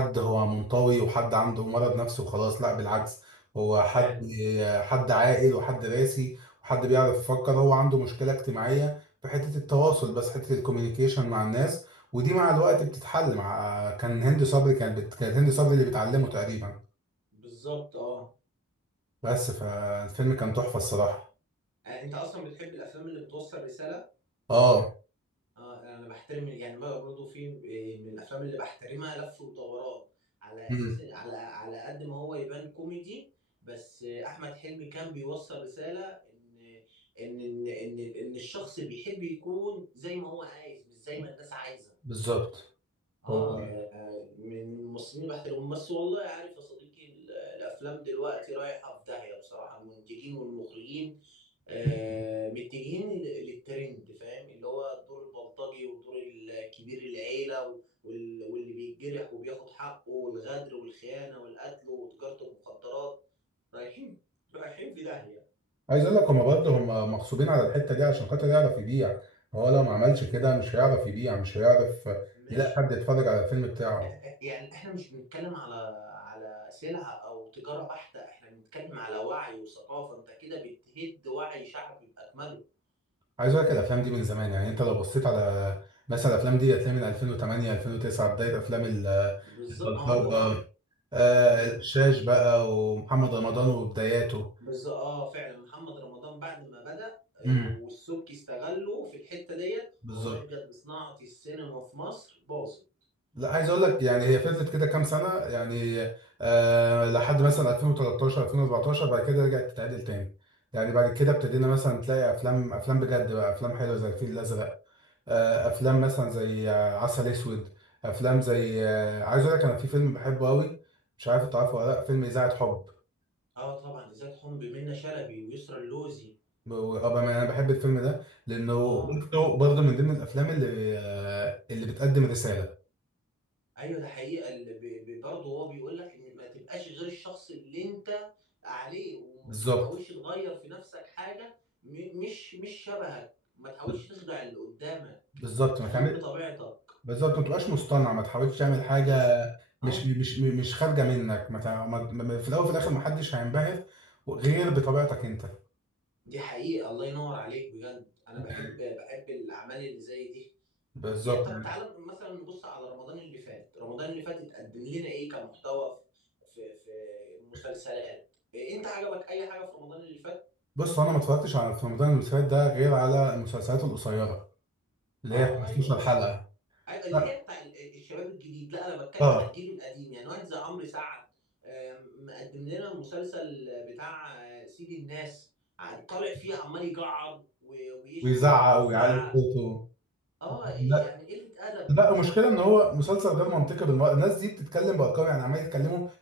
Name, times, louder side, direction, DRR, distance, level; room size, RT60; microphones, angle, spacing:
voice 1, 0.0-8.9 9.2-16.7 19.2-21.2 24.5-24.9 30.7-30.9 42.0-42.6 43.3-43.7 65.9-69.1 69.5-72.2 72.5-74.0 83.4-85.7 86.1-89.5 89.8-90.5 91.1-94.4 97.4-97.7 100.1-100.3 103.3-106.1 106.4-110.2 110.7-114.7 115.3-117.6 118.0-120.7 121.2-122.8 126.7-128.2 128.5-132.6 139.5-139.8 145.4-146.1 147.1-149.5 149.8-153.8 154.3-155.5 158.5-158.7 161.0-161.6 170.8-174.4 175.2-176.4 177.1-177.2 179.2-179.4 188.2-189.8 190.8-191.0 191.9-196.0, right 2 dB, 20° right, 0 dB, 2.8 m, -25 dB
voice 2, 3.9-4.2 17.3-18.3 21.8-24.0 25.6-30.0 30.4-33.2 33.6-41.9 43.2-63.1 63.7-64.2 64.5-65.4 72.3-72.7 74.2-82.6 89.4-90.6 91.5-91.8 94.6-99.8 100.1-102.8 123.6-126.3 128.8-129.1 133.8-138.3 138.6-141.5 141.8-143.2 143.5-145.1 145.8-146.7 149.8-150.1 156.2-160.4 161.2-165.9 166.5-168.2 168.5-170.4 175.3-176.1 176.9-181.2 181.6-185.4 185.8-189.3 190.4-192.0, equal, 90° right, 0 dB, 7.1 m, -39 dB
21.0 x 8.7 x 2.3 m, 0.30 s
head